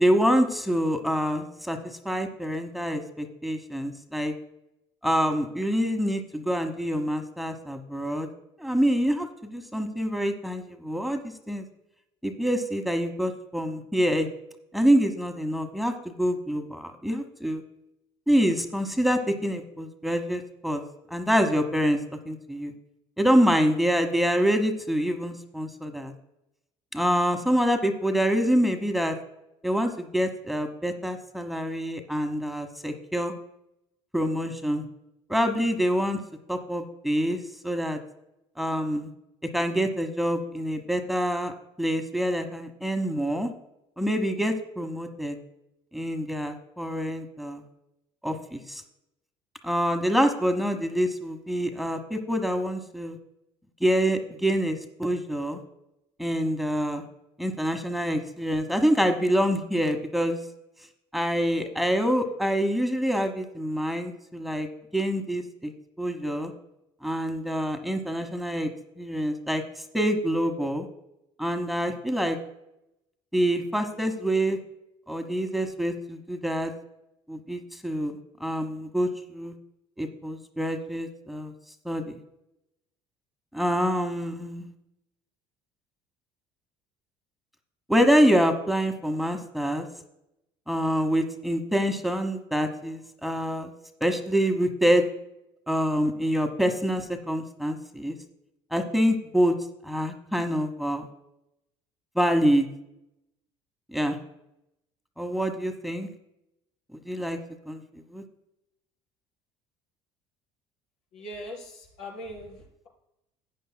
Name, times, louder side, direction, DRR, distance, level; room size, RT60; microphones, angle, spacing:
voice 1, 0.0-4.3 5.0-8.3 8.6-11.2 11.5-11.6 12.2-14.3 14.7-17.6 18.3-20.8 21.1-22.0 22.2-22.7 23.2-26.1 26.9-29.2 29.6-33.3 34.1-34.8 35.3-36.2 36.5-38.0 38.6-39.1 39.5-41.5 41.8-43.5 44.0-45.4 45.9-47.6 48.2-48.8 49.6-53.2 53.8-55.6 56.2-57.0 57.4-60.4 61.1-64.7 64.9-65.7 66.0-66.5 67.0-68.7 69.0-69.6 69.9-70.9 71.4-72.4 73.3-74.6 75.1-76.7 77.3-79.5 80.0-81.5 81.8-82.2 83.5-84.7 87.9-89.9 90.7-93.7 94.0-95.0 95.7-98.2 98.7-99.5 99.8-101.1 102.1-102.7 103.9-104.2 105.2-106.1 106.9-107.4 107.7-108.2, equal, ahead, 6 dB, 1.1 m, -26 dB
voice 2, 111.1-112.6, equal, 75° left, -1 dB, 3.5 m, -40 dB
13.5 x 9.2 x 2.2 m, 0.85 s
hypercardioid pair, 70°, 14 cm